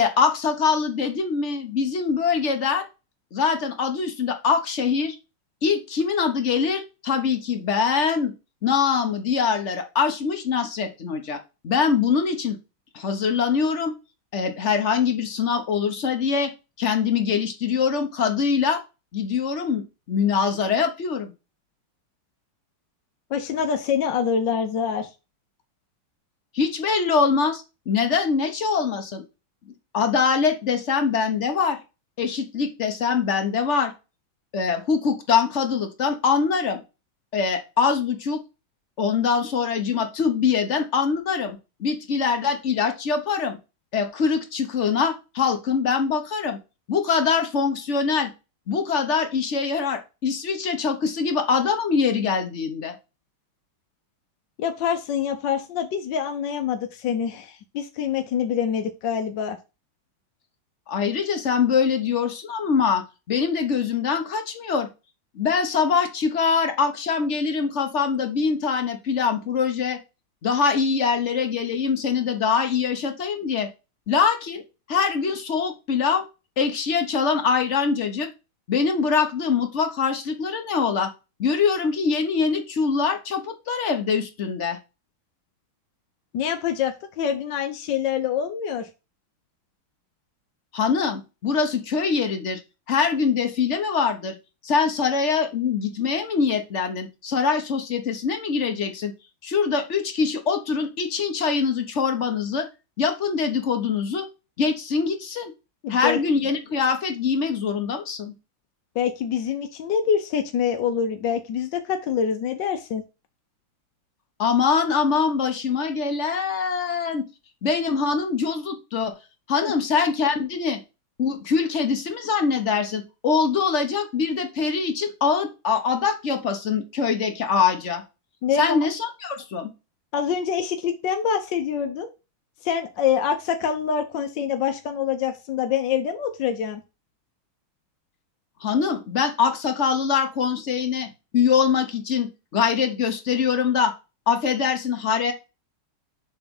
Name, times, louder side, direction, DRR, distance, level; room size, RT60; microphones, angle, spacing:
voice 1, 0.0-2.9 3.3-5.2 5.6-8.3 8.6-12.6 12.9-13.9 14.3-16.5 16.8-18.8 19.1-21.3 26.5-29.2 29.9-31.8 32.2-33.9 34.5-36.8 37.3-38.4 39.0-43.6 43.9-46.6 46.9-48.3 48.7-53.0 60.9-64.9 65.3-70.0 70.4-73.7 74.1-74.6 74.9-76.3 76.6-78.3 78.7-81.1 81.4-84.8 90.7-92.6 92.9-94.3 94.6-99.1 99.4-102.7 103.0-104.3 104.6-105.5 105.9-108.3 114.4-117.3 117.6-119.1 119.5-120.8 121.2-128.0 128.5-129.7 138.6-141.1 141.3-143.9 144.3-145.3, left 6 dB, 50° left, 6 dB, 0.9 m, -23 dB
voice 2, 23.3-25.1 54.6-59.6 86.3-88.9 105.8-106.2 108.9-113.0 119.6-119.7 128.4-128.8 130.1-132.1 132.6-136.8, left 7 dB, 65° left, 6 dB, 1.3 m, -25 dB
7.0 x 3.2 x 5.3 m, 0.27 s
omnidirectional pair, 2.4 m